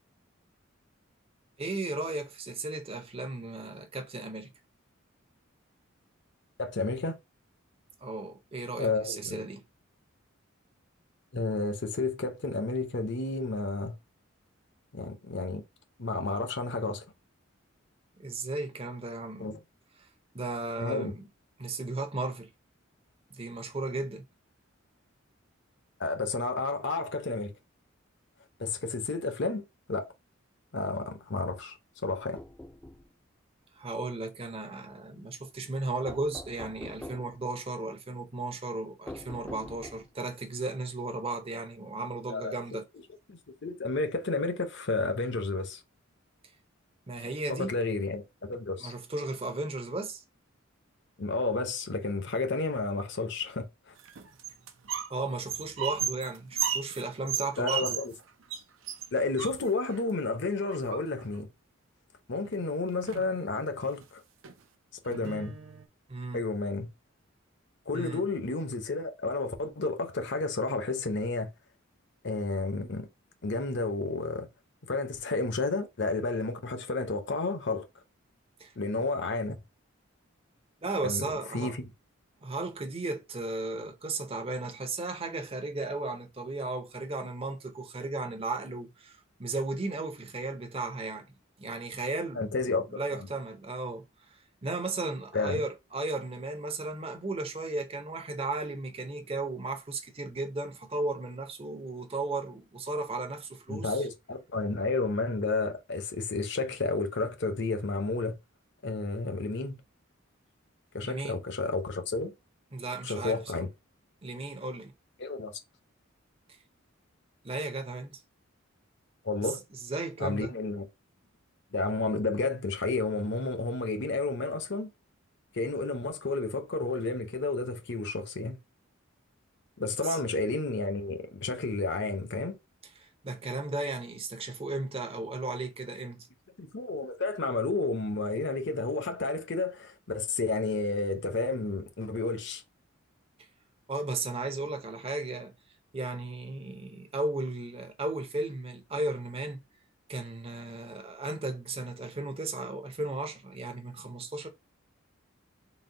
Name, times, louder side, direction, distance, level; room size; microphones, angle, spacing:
voice 1, 1.6-4.5 8.0-9.6 18.2-19.6 20.0-20.1 20.3-21.3 21.6-22.5 23.3-24.2 33.7-42.8 47.1-47.7 48.8-50.2 55.1-58.0 66.1-66.4 67.9-68.2 78.6-79.1 80.8-81.8 82.4-91.3 91.6-92.5 92.9-104.1 111.0-111.4 112.7-113.7 114.2-114.9 117.4-118.2 119.4-120.5 130.0-130.2 133.0-136.3 143.9-145.5 145.9-149.6 150.1-154.5, right 2 dB, 30° right, 0.7 m, -35 dB
voice 2, 6.6-7.2 8.8-9.4 11.3-13.9 14.9-15.6 16.0-17.0 19.4-19.6 20.8-21.1 26.0-27.5 28.6-29.6 29.9-30.1 30.7-31.8 32.0-32.4 42.3-42.5 43.3-45.8 47.5-48.2 48.5-48.9 51.2-53.9 57.6-58.1 59.1-61.5 62.3-64.2 65.0-65.5 66.3-66.9 67.9-71.5 72.2-73.1 73.4-74.5 74.8-77.9 78.8-79.6 81.0-81.3 81.5-81.9 92.3-93.3 95.3-95.6 103.7-108.4 108.8-109.8 110.9-112.3 113.0-113.7 115.2-115.5 119.2-119.6 120.2-120.9 121.7-124.9 125.5-128.6 129.8-132.6 136.6-142.6, left 3 dB, 60° left, 0.8 m, -31 dB
Knocking on Window, 32.1-33.1 36.1-37.4 39.1-40.2, left 1 dB, 5° left, 0.3 m, -44 dB
sound 1, 54.0-55.1 55.4-58.2 58.5-58.6 58.9-60.0 60.7-61.3 62.4-62.5 62.8-63.3 63.8-64.0 64.4-64.5 65.0-65.9, right 8 dB, 70° right, 0.6 m, -35 dB
4.0 x 2.2 x 3.8 m
head